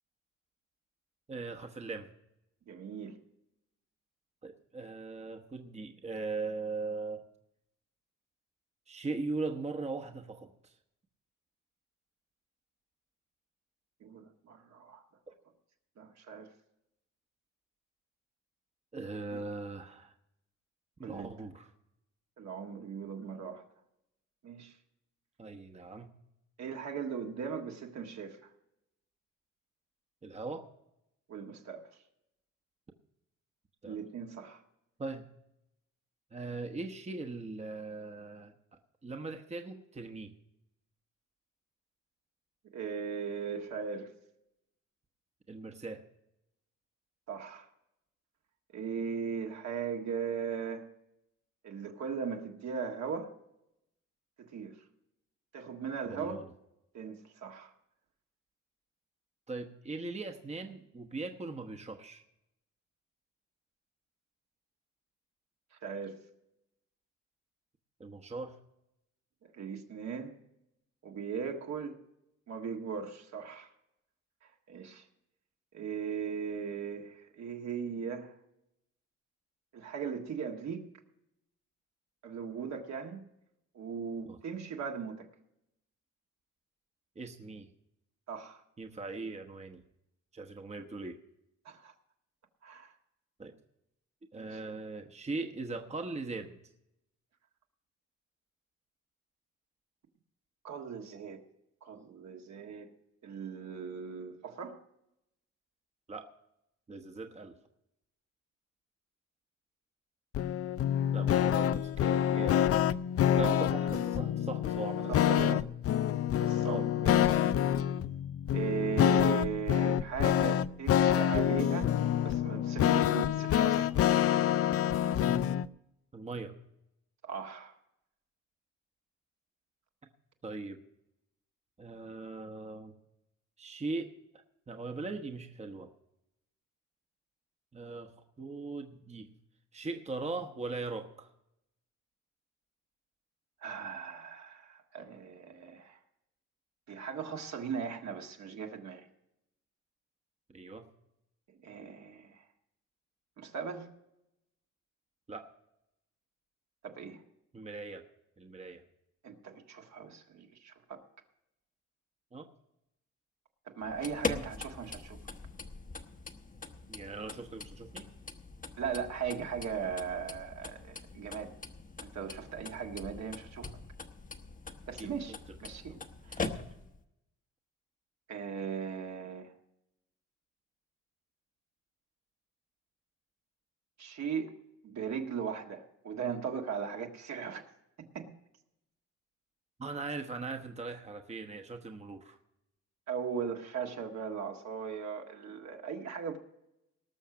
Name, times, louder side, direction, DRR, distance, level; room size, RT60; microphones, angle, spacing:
voice 1, 1.3-2.1 4.4-7.2 8.9-10.7 18.9-20.1 21.0-21.7 25.4-26.1 30.2-30.7 33.8-34.0 35.0-35.2 36.3-38.5 39.0-40.3 45.5-46.0 56.0-56.5 59.5-62.2 68.0-68.6 84.3-84.4 87.1-87.7 88.8-89.8 90.3-91.2 93.4-93.5 94.3-96.6 106.1-106.3 106.9-107.6 111.1-112.7 113.4-115.4 116.6-116.9 126.1-126.5 130.4-130.8 131.8-132.9 133.6-134.1 134.7-135.9 137.7-138.1 138.4-139.3 139.7-141.3 150.5-150.8 155.3-155.5 157.5-158.0 158.4-158.8 162.3-162.5 166.9-168.1 175.0-175.4 175.8-176.0 176.4-176.6 189.8-192.4, right 3 dB, 20° right, 5 dB, 1.1 m, -40 dB
voice 2, 2.7-3.1 14.0-15.0 16.0-16.5 19.3-19.4 21.0-21.3 22.4-23.6 24.4-24.7 26.6-28.4 31.3-31.9 33.8-34.6 42.7-44.1 47.3-47.7 48.7-50.9 51.6-53.3 54.4-54.7 55.5-56.4 56.9-57.7 65.8-66.2 69.5-70.3 71.0-72.0 72.5-73.7 74.7-75.0 75.7-78.3 79.7-80.9 82.2-83.2 83.7-85.3 88.3-88.6 91.6-91.9 92.6-92.9 94.3-94.6 100.6-101.4 101.8-102.9 103.2-104.8 115.1-115.6 116.4-117.4 118.5-121.9 122.2-124.1 127.2-127.7 143.6-146.0 146.9-149.1 151.6-152.4 153.4-153.9 156.8-157.2 159.2-161.0 163.7-165.2 168.8-171.5 172.0-173.7 174.8-175.3 175.6-176.5 178.3-179.5 184.0-184.5 184.8-187.6 188.0-188.3 193.1-196.4, right 6 dB, 65° right, 3 dB, 1.8 m, -38 dB
sound 1, 110.3-125.7, left 10 dB, 50° left, 0.5 m, -27 dB
sound 2, 163.8-177.0, left 4 dB, 25° left, 1.1 m, -42 dB
18.5 x 6.4 x 6.1 m, 0.83 s
cardioid pair, 90°, 30 cm